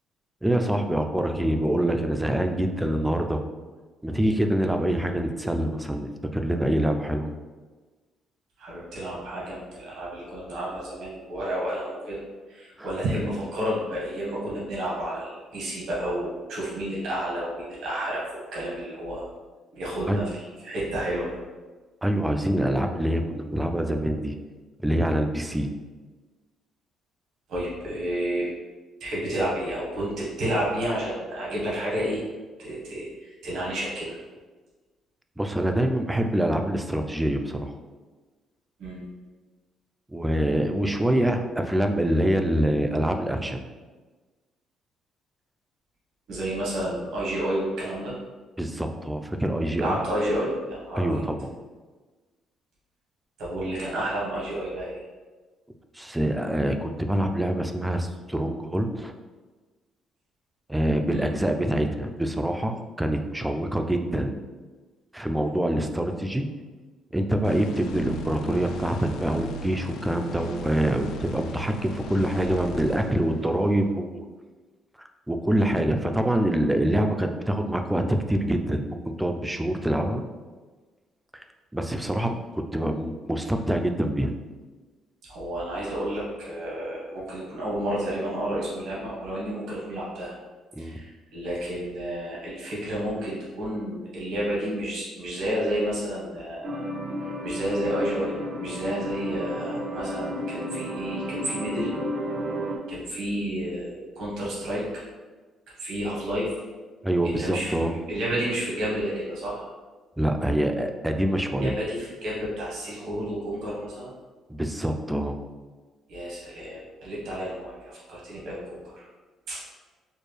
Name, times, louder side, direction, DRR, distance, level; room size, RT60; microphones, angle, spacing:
voice 1, 0.4-3.4 4.0-7.3 20.1-20.2 22.0-24.3 24.8-25.7 35.4-37.8 40.1-43.6 48.6-50.0 51.0-51.5 56.0-59.1 60.7-64.3 65.1-66.5 67.1-74.2 75.3-80.2 81.7-84.3 90.8-91.0 107.0-107.9 110.2-111.7 114.5-115.3, right 1 dB, 5° right, 5 dB, 0.3 m, -25 dB
voice 2, 8.6-12.2 12.5-19.3 19.7-21.4 27.5-28.5 29.0-32.2 32.6-34.2 38.8-39.0 46.3-48.1 49.8-51.1 53.4-55.0 61.1-61.3 85.2-90.3 90.8-96.9 97.2-101.9 102.9-105.0 105.7-106.6 107.2-109.6 111.6-114.1 116.1-119.1 119.5-119.6, right 1 dB, 75° right, -6 dB, 1.3 m, -31 dB
sound 1, 67.4-73.9, equal, 80° left, 0.3 m, -38 dB
sound 2, 96.6-102.8, equal, 50° right, 0.6 m, -32 dB
4.4 x 2.3 x 3.2 m, 1.3 s
cardioid pair, 120°, 0 cm